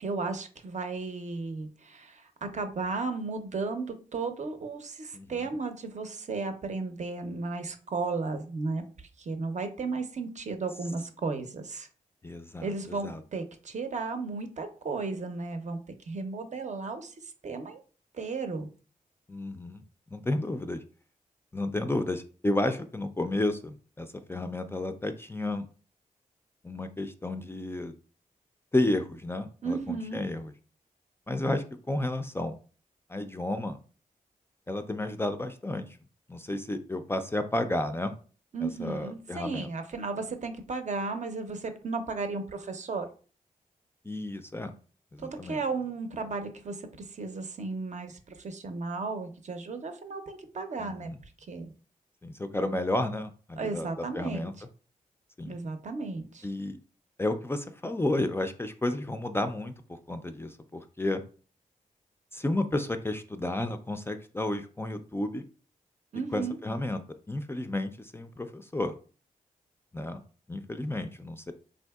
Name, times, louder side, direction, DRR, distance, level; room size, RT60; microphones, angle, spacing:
voice 1, 0.0-8.8 9.2-11.9 12.6-15.8 16.1-17.1 17.4-17.8 18.1-18.7 29.6-30.2 38.5-43.1 45.2-46.8 47.1-51.1 51.5-51.7 53.6-54.5 55.5-56.5 66.1-66.6, right 4 dB, 55° right, 6 dB, 0.6 m, -34 dB
voice 2, 5.1-5.5 12.2-13.2 19.3-19.8 20.1-20.8 21.5-25.7 26.6-27.9 28.7-30.5 31.3-32.6 33.1-33.8 34.7-35.9 36.3-38.1 38.6-39.7 44.0-44.7 45.1-45.6 50.8-51.2 52.2-53.9 54.1-54.5 55.4-55.6 56.4-56.8 57.2-59.7 60.1-61.2 62.3-65.4 66.3-67.0 67.3-68.9 69.9-70.2 70.5-71.5, left 1 dB, 15° left, 8 dB, 0.4 m, -32 dB
3.5 x 2.6 x 2.3 m, 0.38 s
cardioid pair, 50°, 15 cm